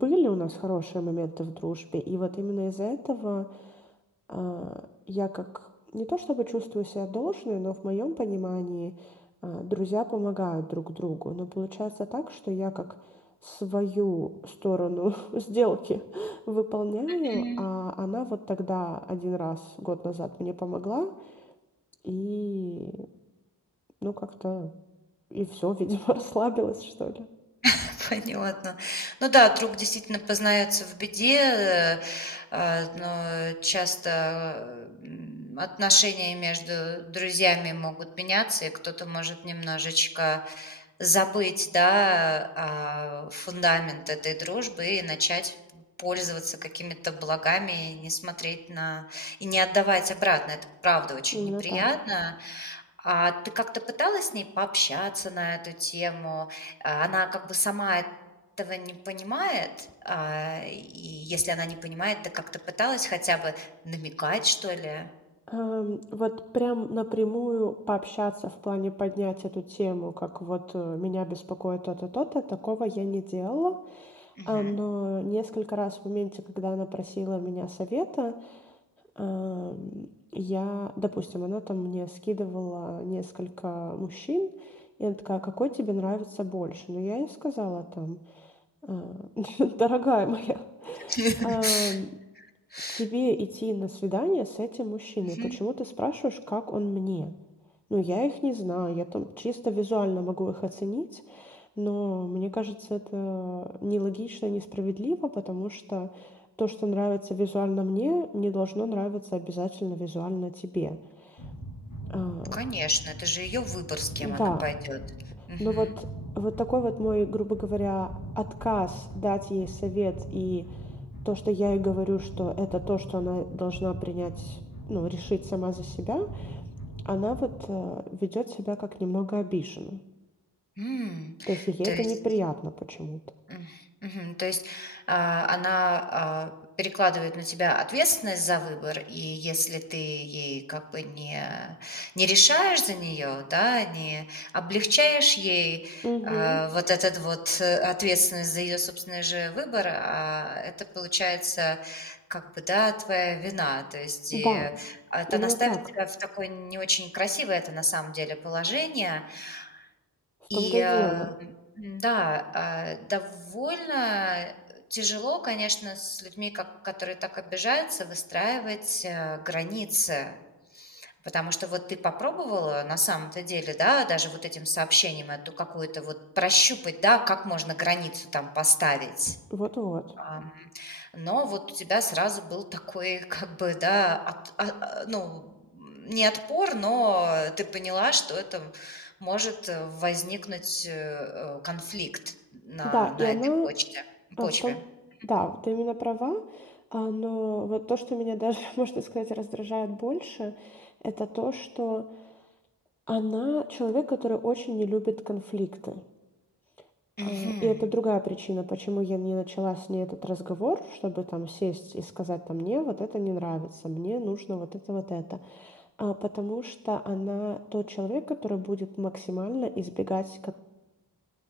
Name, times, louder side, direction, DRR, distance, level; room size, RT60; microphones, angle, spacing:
voice 1, 0.0-3.9 4.3-4.8 5.1-21.5 22.0-23.1 24.0-24.7 25.3-27.3 51.3-51.8 65.5-78.7 79.2-80.1 80.3-88.5 88.8-91.2 91.4-92.1 92.9-97.3 97.9-111.4 112.1-112.6 114.2-114.6 115.4-116.1 116.3-121.0 121.2-124.6 124.9-126.6 127.1-130.0 131.5-133.2 146.0-146.6 154.3-154.7 155.3-155.8 160.4-161.3 179.5-180.0 192.8-193.7 194.4-194.8 195.2-202.4 203.1-206.0 207.2-220.5, equal, 5° left, 9 dB, 0.4 m, -30 dB
voice 2, 17.2-17.7 27.6-45.5 46.0-50.6 50.8-53.6 54.0-58.0 58.6-62.2 62.8-65.1 74.4-74.8 91.1-92.0 92.7-93.0 95.2-95.6 112.5-115.0 115.5-115.9 130.8-132.1 133.5-136.5 136.8-152.4 152.7-154.7 155.1-156.1 156.3-159.9 160.5-161.3 161.8-164.5 164.9-170.4 170.7-179.4 180.2-184.2 184.6-185.5 185.7-193.3 193.6-194.0 194.4-194.8 207.2-207.7, left 1 dB, 25° left, 8 dB, 1.1 m, -28 dB
sound 1, 111.4-127.8, right 1 dB, 60° left, 1.5 m, -41 dB
16.5 x 9.4 x 3.8 m, 1.1 s
cardioid pair, 40°, 41 cm